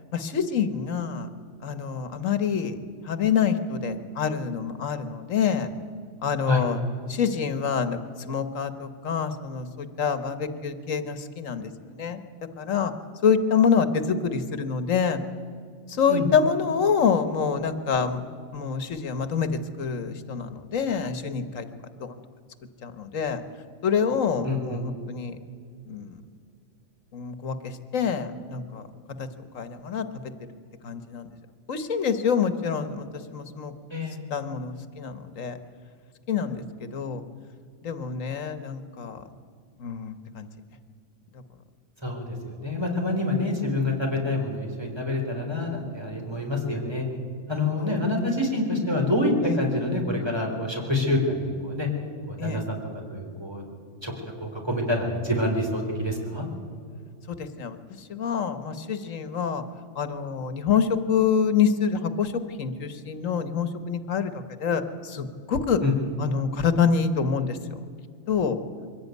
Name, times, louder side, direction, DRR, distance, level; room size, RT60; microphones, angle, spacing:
voice 1, 0.1-1.3 1.6-2.7 3.1-5.7 6.2-6.8 7.1-8.0 8.3-12.2 12.6-12.9 13.2-15.2 15.9-18.2 18.5-19.5 19.8-21.7 22.0-22.1 22.8-23.4 23.8-25.4 25.9-26.1 27.1-27.5 27.9-28.8 29.2-29.3 29.5-30.1 30.8-31.3 31.7-33.7 34.3-35.5 36.3-37.2 37.8-39.2 39.8-40.5 47.8-47.9 49.4-49.6 52.4-52.6 57.3-57.8 58.1-59.6 60.0-64.3 64.6-65.8 66.2-67.6 68.3-68.6, left 6 dB, 85° left, 10 dB, 1.6 m, -26 dB
voice 2, 24.4-24.8 33.9-34.2 42.0-47.1 47.5-51.9 52.3-52.8 53.1-53.6 54.0-54.1 54.4-56.5 65.8-65.9, left 2 dB, 20° right, 1 dB, 4.0 m, -27 dB
22.5 x 16.5 x 9.4 m, 2.3 s
omnidirectional pair, 1.3 m